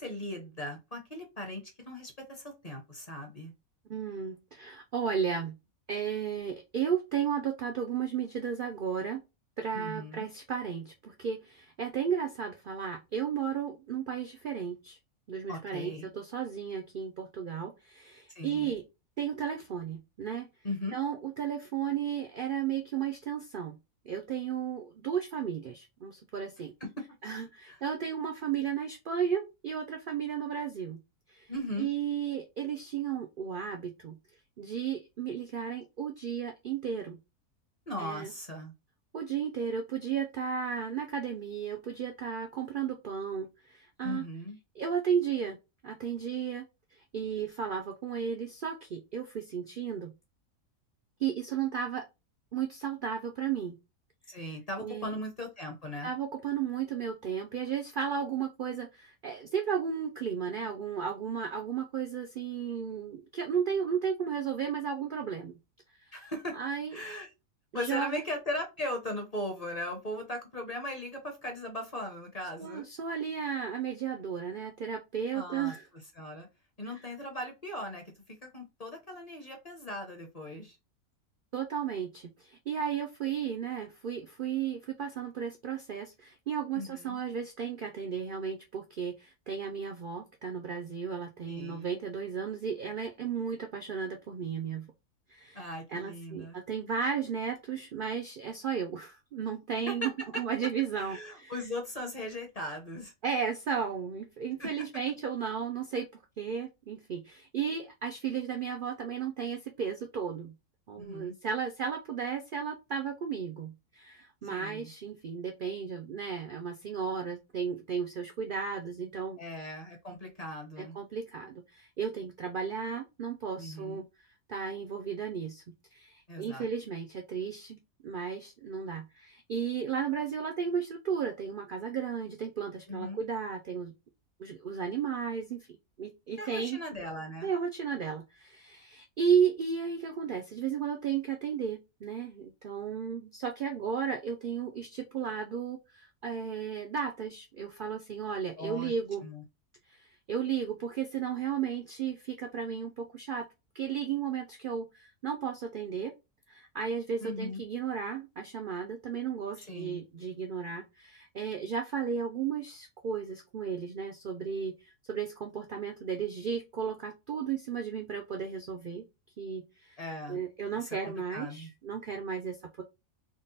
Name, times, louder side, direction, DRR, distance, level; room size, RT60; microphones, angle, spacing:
voice 1, 0.0-3.5 9.7-10.3 15.5-16.1 18.3-18.7 20.6-20.9 26.8-27.2 27.7-27.8 31.5-31.9 37.9-38.7 44.0-44.6 54.3-56.1 66.1-66.6 66.9-67.3 67.7-72.9 75.3-75.7 76.2-76.5 76.8-80.8 86.7-87.2 91.5-91.9 95.5-96.6 99.9-100.1 101.0-103.1 104.6-104.7 111.0-111.3 114.4-114.9 119.4-121.0 123.6-124.0 126.3-126.7 132.9-133.2 136.4-137.5 148.6-148.9 149.2-149.4 157.2-157.6 159.7-160.0 170.0-170.4 170.8-171.7, left 1 dB, 35° left, 3 dB, 0.8 m, -38 dB
voice 2, 3.9-5.6 5.9-9.2 9.6-15.0 15.3-18.8 19.2-20.5 20.9-23.8 24.1-26.7 27.2-31.0 31.3-31.5 31.8-34.2 34.6-37.2 38.0-38.3 39.1-44.2 44.8-45.6 45.8-46.7 46.9-50.1 51.2-52.1 52.5-53.8 54.8-55.2 56.0-65.6 66.1-66.2 66.5-67.0 67.7-68.2 72.6-75.8 81.5-94.9 95.3-101.5 103.2-106.1 106.4-110.5 110.9-119.4 120.8-124.1 124.5-125.6 125.9-133.9 134.4-135.7 136.0-136.8 137.4-149.3 149.9-153.5 153.7-156.1 156.5-169.0 169.4-170.0 170.3-172.8, right 7 dB, 75° right, 3 dB, 0.4 m, -34 dB
3.7 x 2.1 x 3.9 m, 0.25 s
omnidirectional pair, 1.5 m